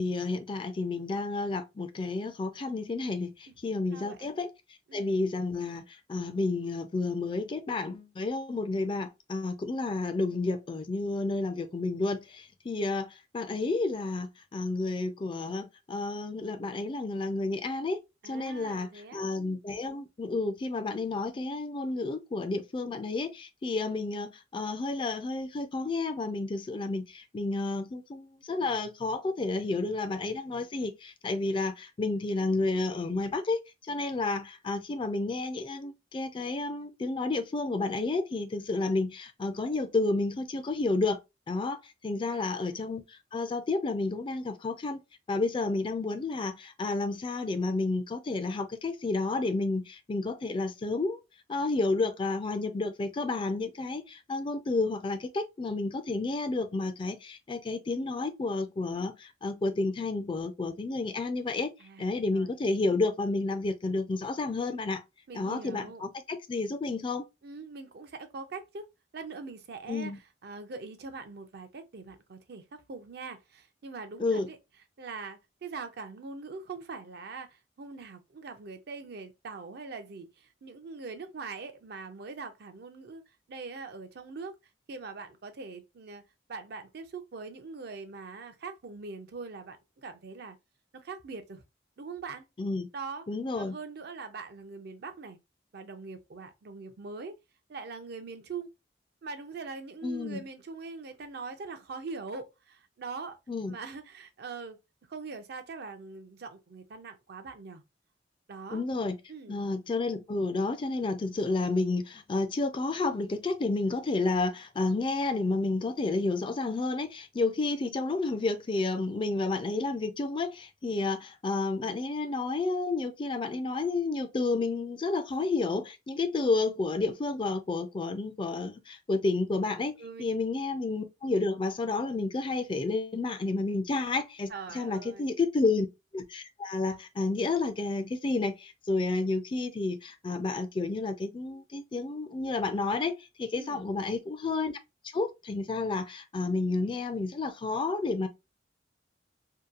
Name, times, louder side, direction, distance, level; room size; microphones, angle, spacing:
voice 1, 0.0-4.5 4.9-5.8 6.1-18.0 18.2-33.6 33.9-41.2 41.5-41.8 42.0-45.0 45.3-51.2 51.5-61.7 62.0-65.0 65.3-67.2 69.9-70.2 74.2-74.5 92.6-92.9 93.3-93.8 100.0-100.4 103.5-103.8 108.7-109.2 109.5-129.9 130.2-135.9 136.1-143.1 143.4-144.7 145.1-148.3, left 3 dB, 25° left, 0.3 m, -31 dB
voice 2, 3.9-4.3 4.9-5.1 18.2-19.3 42.3-42.9 61.8-62.0 62.3-62.5 65.3-66.0 67.4-68.9 69.1-70.1 70.4-74.6 75.0-83.2 83.5-84.5 84.9-86.2 86.5-90.6 90.9-91.6 92.0-92.4 92.9-93.3 93.6-95.4 95.7-97.3 97.7-98.7 99.2-103.4 103.7-104.8 105.1-107.8 108.5-108.8 109.3-109.6 130.0-130.2 134.5-135.3 143.5-143.8, right 4 dB, 60° right, 0.5 m, -42 dB
2.8 x 2.2 x 2.4 m
head